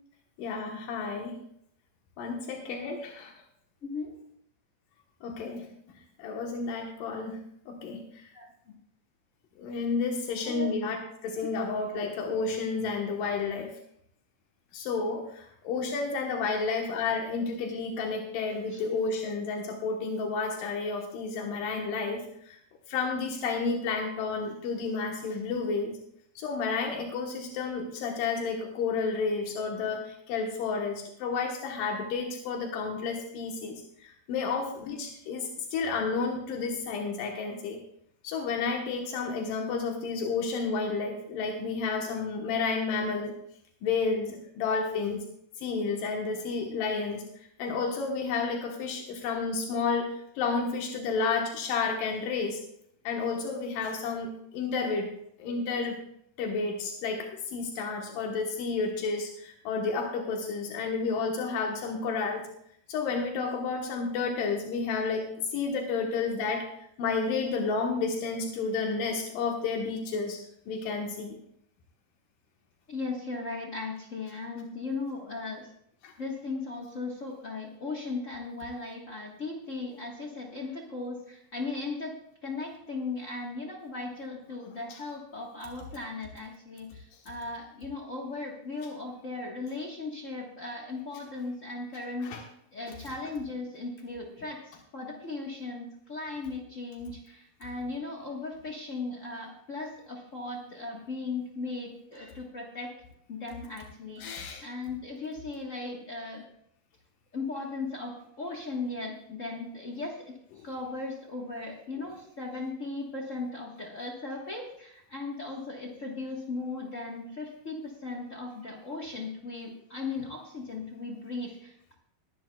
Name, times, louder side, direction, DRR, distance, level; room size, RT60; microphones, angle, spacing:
voice 1, 0.4-1.4 2.2-3.3 5.2-5.7 6.2-7.4 7.7-8.3 9.6-11.0 11.2-13.7 14.7-22.6 22.9-25.9 26.4-37.8 38.2-43.3 43.8-45.2 45.6-47.2 47.6-52.6 53.0-55.1 55.4-56.0 56.4-62.4 62.9-66.7 67.0-70.4 70.7-71.4 76.0-76.1 84.9-85.0 92.2-92.4 93.1-93.2 104.2-104.7, left 4 dB, 85° left, 1 dB, 2.9 m, -31 dB
voice 2, 3.8-4.1 8.3-8.5 10.4-10.7 11.4-11.5 16.6-16.7 18.7-18.8 72.9-75.7 76.2-92.4 92.7-102.9 103.3-106.4 107.3-110.3 110.6-121.9, left 3 dB, 55° left, -1 dB, 0.8 m, -37 dB
21.5 x 11.0 x 2.3 m, 0.72 s
omnidirectional pair, 3.8 m